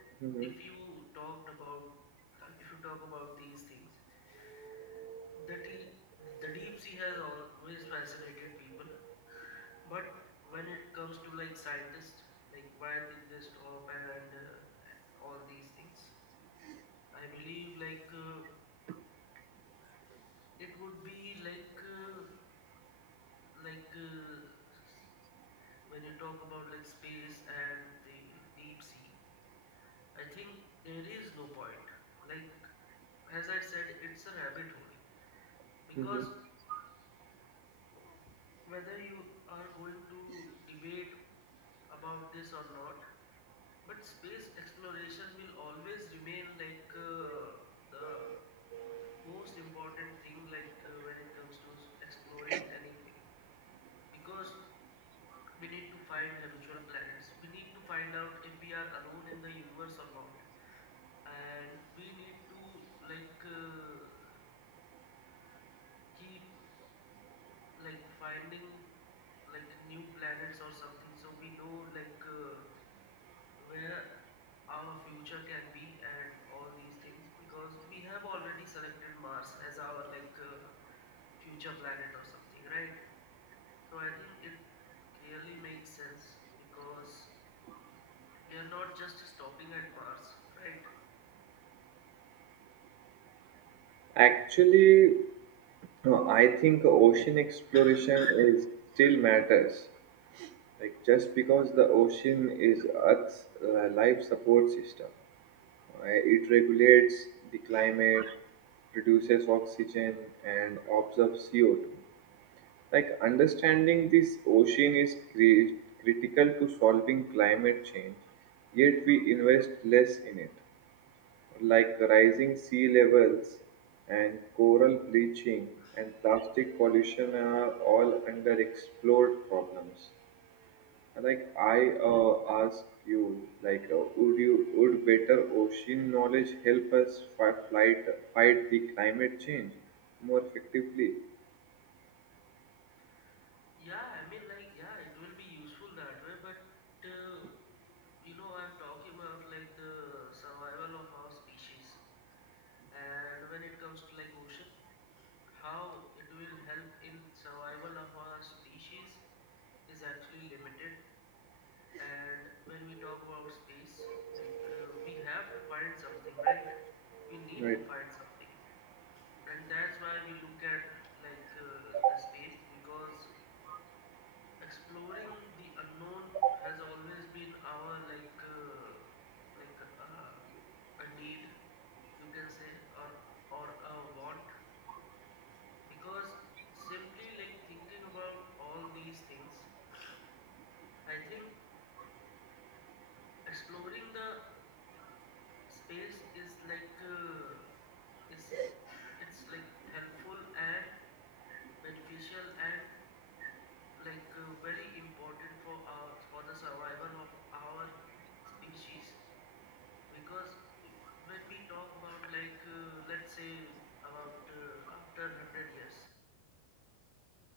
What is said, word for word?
Mhm. if you talked about uh, if you talk about these things, the deep the deep sea has always fascinated people, but when it comes to like scientists, like why did they stop and uh, all these things, I believe like uh, it would be like uh, like uh, when you talk about like space and the deep sea, I think there is no point. Like as I said, it's a rabbit hole, Mhm. because whether you are going to debate about this or not, but space exploration will always remain like uh, the most important thing, like uh, when it comes to s- exploring anything, because we need to find habitual planets, we need to find out if we are alone in the universe or not, and we need to like uh, keep like finding like new planets or something, so we know like uh, where our future can be and all these things, because we have already selected Mars as our like uh, future planet or something, right? So I think it clearly makes sense, because we are not just stopping at Mars, right? Actually, no, I think ocean exploration is still matters. Like just because the ocean is Earth's uh, life support system, uh, it regulates the climate, produces oxygen, and absorbs C O two. Like understanding this ocean is cri- critical to solving climate change, yet we invest less in it. Like rising sea levels and coral bleaching and plastic pollution are all underexplored problems. Like I uh, ask you, like uh, would you would better ocean knowledge help us fight, fight fight the climate change more effectively? Yeah, I mean, like, yeah, it will be useful that way, but uh, you know, I'm talking about like the survival of our species, and when it comes to like ocean, how it will help in survival of our species is actually limited. And when we talk about space, like uh, we have to find something, right? We need to Right. find something, and that's why we look at like uh, the space, because exploring the unknown has always been our like uh, like uh, a need, you can say, or or a want, because simply like thinking about all these things, I think exploring the space is like uh, is it's like helpful and beneficial and like uh, very important for our for the survival of our species, because when we talk about like uh, let's say about uh, after one hundred years,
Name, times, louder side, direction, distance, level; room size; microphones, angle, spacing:
voice 1, 0.4-1.9 2.3-5.1 5.3-5.9 6.2-9.0 9.3-10.1 10.4-16.1 17.1-18.4 19.8-22.4 23.4-25.1 25.6-29.1 29.7-32.4 33.3-35.4 35.9-36.3 37.0-37.1 37.9-38.2 38.7-41.2 41.6-43.1 43.8-47.6 47.9-48.3 48.9-53.0 54.1-54.6 55.6-61.0 61.3-64.4 65.3-66.9 67.8-68.9 69.4-72.7 73.6-74.1 74.7-83.0 83.9-84.5 85.2-87.3 88.4-90.9 97.7-98.4 107.7-107.9 125.8-126.0 131.6-131.8 143.0-143.5 143.8-154.8 155.2-159.2 159.9-160.9 161.8-166.8 167.3-168.5 169.1-173.3 174.6-179.0 179.5-180.4 181.0-181.6 182.2-184.6 185.9-186.4 186.7-190.2 191.1-191.5 193.5-194.4 195.7-197.7 198.3-198.5 198.9-201.0 201.8-202.9 204.0-208.2 208.6-209.3 210.1-210.9 211.2-216.1, left 3 dB, 80° left, 8.9 m, -48 dB
voice 2, 4.6-5.5 6.2-6.4 36.0-36.1 36.7-36.8 47.2-47.4 48.0-48.4 48.7-49.2 52.5-52.6 94.2-95.3 96.0-98.6 99.0-99.8 100.4-100.5 100.8-103.3 103.6-105.1 106.0-107.3 107.7-108.3 108.9-111.8 112.9-115.7 116.0-118.2 118.7-120.5 121.6-123.4 124.1-125.7 126.0-129.9 131.2-132.8 133.1-139.7 140.2-141.2 164.0-165.3 167.2-167.3 167.6-167.8 171.9-172.2 173.7-173.8 176.4-176.6 198.5-198.7 201.5-201.6 203.4-203.5, right 12 dB, 75° right, 3.8 m, -26 dB
29.0 x 24.0 x 5.5 m
omnidirectional pair, 5.9 m